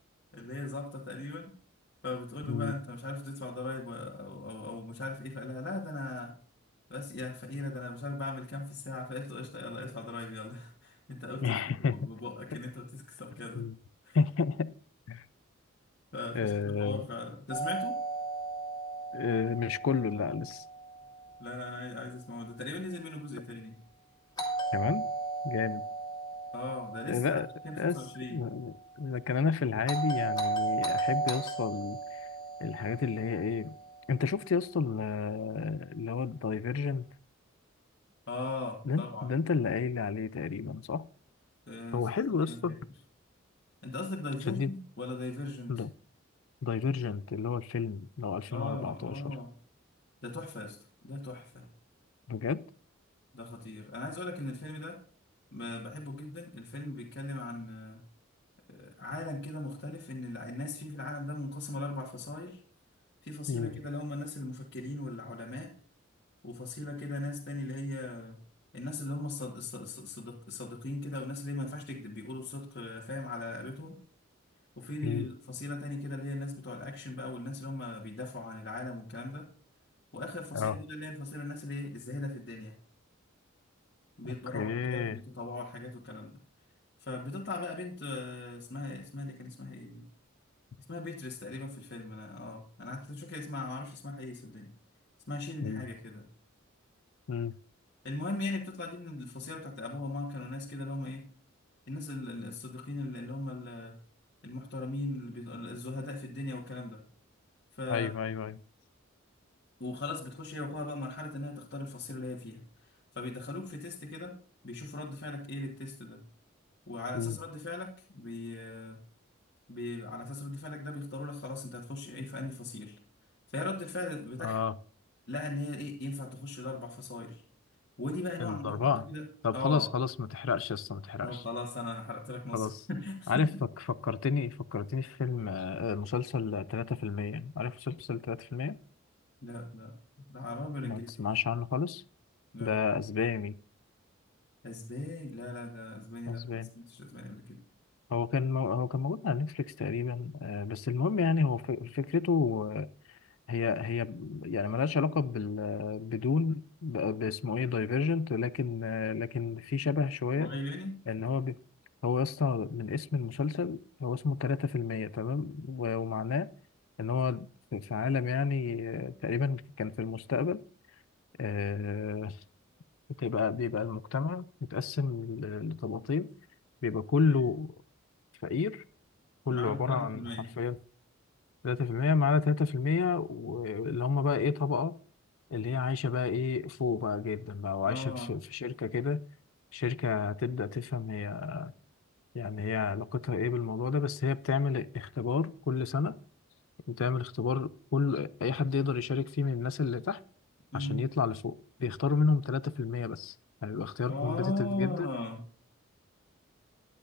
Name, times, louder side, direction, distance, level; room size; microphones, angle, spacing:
voice 1, 0.3-1.5 2.0-6.4 6.9-13.7 14.0-14.2 16.1-18.0 21.4-23.8 26.5-28.4 38.3-39.3 41.7-42.1 42.4-42.8 43.8-45.8 48.5-49.5 50.2-50.8 51.0-51.7 53.3-55.0 55.5-58.0 58.7-62.6 63.2-65.7 66.4-68.4 68.7-74.0 74.8-79.5 80.1-82.8 84.2-86.3 87.0-90.1 90.9-94.7 95.3-96.3 98.0-101.3 101.9-104.0 104.4-107.1 107.7-108.1 109.8-114.4 114.6-116.2 116.9-119.0 119.7-123.0 123.5-124.6 125.3-127.4 128.0-129.9 131.2-133.6 139.4-139.9 140.3-141.3 142.5-142.7 144.6-147.6 160.4-161.0 177.2-177.3 179.5-180.6 187.9-188.3 200.7-201.1 204.1-205.4, left 2 dB, 55° left, 1.4 m, -39 dB
voice 2, 2.4-2.7 11.4-12.1 13.6-13.8 14.1-14.7 15.1-15.2 16.3-17.0 19.1-20.6 24.7-25.1 25.4-25.8 27.1-27.5 27.8-28.0 28.3-32.2 32.6-33.8 34.1-37.1 38.9-41.1 41.9-42.8 44.5-44.7 45.7-45.9 46.6-49.3 52.3-52.6 63.5-63.8 75.0-75.3 80.5-80.8 84.5-85.2 95.6-95.8 97.3-97.5 107.9-108.6 117.1-117.4 124.4-124.7 128.4-129.0 129.4-131.4 132.5-132.8 133.3-133.7 134.0-138.8 140.8-142.0 142.6-143.6 146.3-146.7 148.1-152.9 153.5-160.5 161.1-161.6 162.0-166.5 167.0-170.6 171.4-172.4 173.2-176.3 176.8-177.7 178.4-178.8 179.5-180.2 180.6-180.8 181.6-185.0 185.5-189.2 189.7-191.7 192.3-196.2 196.9-200.2 200.7-203.3 203.6-205.1, left 5 dB, 80° left, 0.4 m, -31 dB
Doorbell, 17.5-21.5 24.4-28.6 29.9-34.3, right 3 dB, 20° left, 2.1 m, -36 dB
14.0 x 10.5 x 2.6 m
head